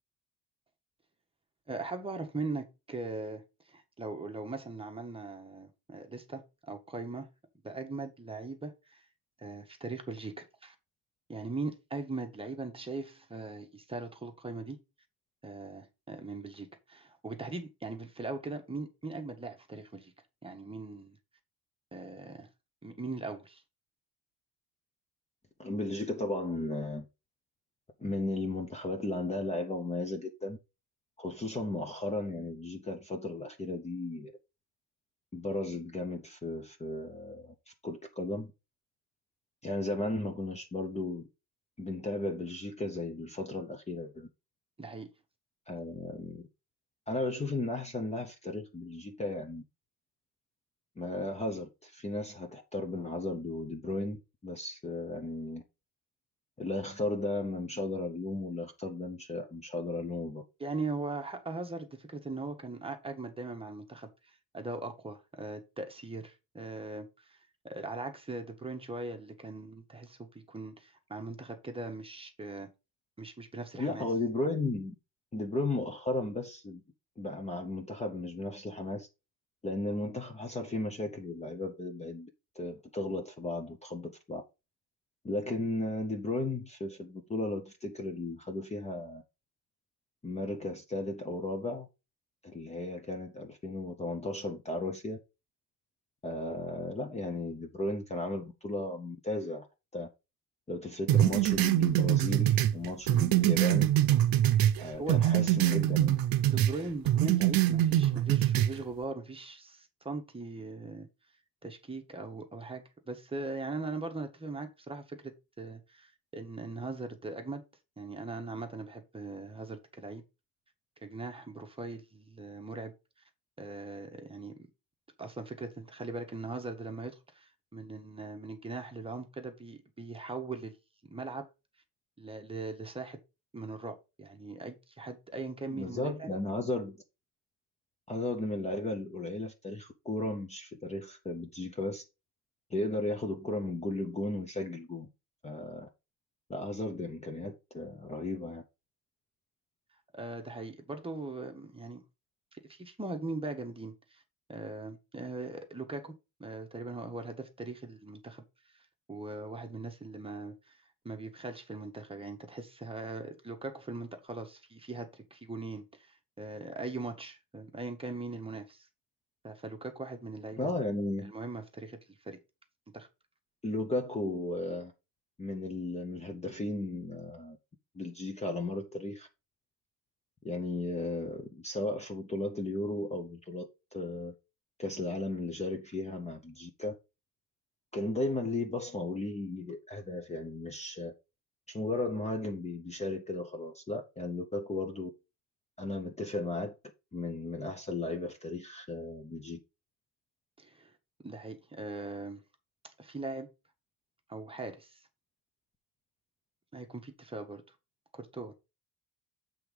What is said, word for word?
آآ حابب أعرف منّك آه، لو لو مثلًا عملنا آآ ليستة أو قايمة بأجمد لعيبة آآ في تاريخ بلجيكا، يعني مين أجمد لعيبة أنت شايف آه، يستاهلوا يدخلوا القايمة دي آآ من بلجيكا؟ وبالتحديد يعني ب في الأول كده مين مين أجمد لاعب في تاريخ بلجيكا؟ يعني مين آآ م مين الأول؟ بلجيكا طبعا من المنتخبات اللي عندها لعيبة مميزة جدا، خصوصا مؤخرا. يعني بلجيكا الفترة الأخيرة دي برزت جامد في في في كرة القدم. يعني زمان ما كناش برضو بنتابع بلجيكا زي الفترة الأخيرة دي. ده حقيقي. آه، أنا بشوف إن أحسن لاعب في تاريخ بلجيكا يعني ما- هازارد. في ناس هتحتار بين هازارد ودي بروين، بس آه، يعني اللي هيختار ده ما- مش هقدر ألومه، واللي هيختار ده مش مش هقدر ألومه برضه. يعني هو حق هازارد فكرة إن هو كان أ أجمد دايمًا مع المنتخب، أداؤه أقوى، آآ تأثير آآ على عكس دي بروين شوية اللي كان تحسه بيكون مع المنتخب كده مش مش مش بنفس لا، هو دي الحماس. بروين دي بروين مؤخرا بس بقى مع المنتخب مش بنفس الحماس، لأن المنتخب حصل فيه مشاكل واللعيبة ب- بقت بت- بتغلط في بعض وتخبط في بعض. لكن دي بروين في في البطولة لو تفتكر اللي خدوا فيها مركز ثالث أو رابع، اللي هي كانت ألفين وتمنتاشر بتاع روسيا. آه لا، يعني دي بروين كان عامل بطولة ممتازة. حتى لو تفتكر ماتشه ضد البرازيل وماتشه ضد اليابان، آه هو كان حاسم جدا يعني. دي بروين دي بروين لعيب ما فيش ما فيش ما فيش غبار، ما فيش سنتي آه، تشكيك او او حاجه. بس آه، يعني انا انا برضه اتفق معاك بصراحه في فكره آه، ان ان هازارد اجمد. يعني انا انا عامه انا بحب آه، هازارد كلاعب، كجناح بروفايل آه، مرعب. آه، يعني اصلا فكره انت خلي بالك ان هازارد لما يدخل من ال- من الجناح للعمق كده بي بيحول الملعب ل- ل- لساحه من الرعب. يعني اي حد ايا كان مين بالظبط، المدافع. لأن هازارد هازارد من اللعيبة القليلة في تاريخ الكورة، مش في تاريخ بلجيكا بس، اللي يقدر ياخد الكورة من جول للجون ويسجل جون. لا، هازارد إمكانيات رهيبة يعني. آه، ده حقيقي برضو. آه، يعني في في في مهاجمين بقى جامدين. آه، آه، لوكاكو آه، تقريبا هو هو الهداف التاريخي للمنتخب، وواحد من الناس اللي ما ما بيبخلش في المنتخب. يعني انت تحس آه، لوكاكو في المنتخب خلاص في في هاتريك في جونين آه، اي ماتش آه، ايا كان مين المنافس. ف- فلوكاكو واحد من اللعيبه اه يعني المهمه في تاريخ الفريق المنتخب. لوكاكو آه، من ال- من الهدافين آه، بلجيكا على مر التاريخ. يعني آه، سواء في بطولات اليورو أو بطولات آه، كأس العالم اللي شارك فيها مع بلجيكا، كان دايما ليه بصمة وليه أهداف. يعني مش مش مجرد مهاجم بي- بيشارك كده وخلاص. لا، يعني لوكاكو برضو أنا متفق معاك، من من أحسن لعيبة في تاريخ آه، بلجيكا. ده حقيقي. آه، في لاعب او حارس هيكون في اتفاق برضو، كورتوا.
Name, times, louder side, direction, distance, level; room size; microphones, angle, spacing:
voice 1, 1.7-7.3 7.6-9.0 9.4-10.7 11.3-14.8 15.4-20.1 20.4-21.2 21.9-22.5 22.8-23.6 44.8-45.1 60.6-64.1 64.5-67.4 67.6-72.7 73.2-74.1 105.0-105.2 106.5-111.1 111.6-117.6 118.0-120.2 121.0-122.9 123.6-124.7 125.2-130.8 131.1-131.5 132.2-133.2 133.5-136.3 150.1-152.0 152.5-154.2 154.5-156.1 156.4-158.4 158.7-168.9 169.4-170.7 171.3-172.4 172.9-173.1 200.6-200.9 201.2-202.4 203.0-203.5 204.3-205.1 206.7-207.6 208.1-208.5, right 3 dB, 15° right, 1.1 m, -40 dB
voice 2, 25.6-27.0 28.0-30.6 31.2-34.3 35.3-37.5 37.8-38.5 39.6-41.2 41.8-44.3 45.7-46.5 47.1-49.6 51.0-55.6 56.6-60.4 73.8-74.9 75.3-76.8 77.2-79.1 79.6-82.3 82.5-84.4 85.2-89.2 90.2-91.9 92.4-95.2 96.2-99.7 99.9-100.1 100.7-103.9 104.8-106.2 135.7-137.0 138.1-142.0 142.7-145.1 145.4-145.9 146.5-148.6 170.6-171.3 173.6-174.9 175.4-177.6 177.9-179.3 180.4-184.3 184.8-186.9 187.9-191.1 191.7-195.1 195.8-196.7 197.1-199.6, left 2 dB, 15° left, 0.7 m, -35 dB
sound 1, 101.1-104.8 105.1-106.7 107.1-108.7, right 12 dB, 65° right, 0.7 m, -24 dB
7.8 x 3.6 x 5.0 m
cardioid pair, 155°, 38 cm